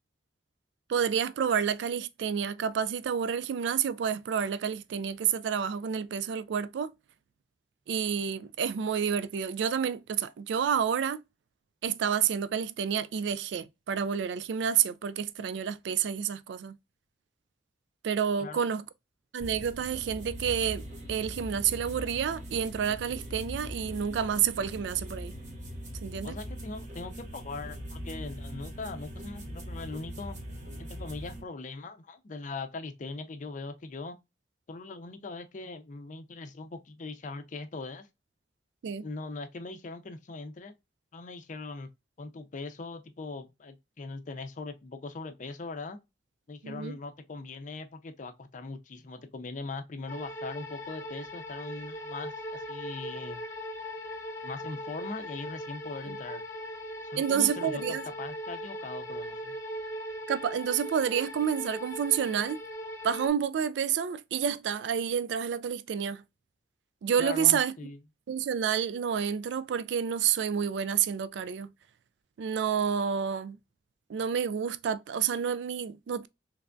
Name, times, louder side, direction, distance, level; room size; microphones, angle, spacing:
voice 1, 0.9-6.9 7.9-11.2 11.8-16.8 18.0-18.8 19.3-25.3 26.0-26.3 38.8-39.1 46.6-46.9 56.1-56.2 57.2-58.0 60.3-62.6 63.0-66.2 67.0-67.7 68.3-71.7 72.4-73.6 74.1-76.3, right 8 dB, 75° right, 0.3 m, -29 dB
sound 1, 19.4-31.4, equal, 45° right, 0.9 m, -41 dB
voice 2, 26.2-30.4 30.8-34.2 34.7-38.1 39.0-40.7 41.1-41.9 42.2-46.0 46.5-53.4 54.4-56.4 57.1-59.5 67.2-68.0, left 3 dB, 45° left, 0.5 m, -40 dB
sound 2, 50.1-63.3, equal, 15° left, 0.8 m, -39 dB
3.3 x 3.3 x 2.5 m
head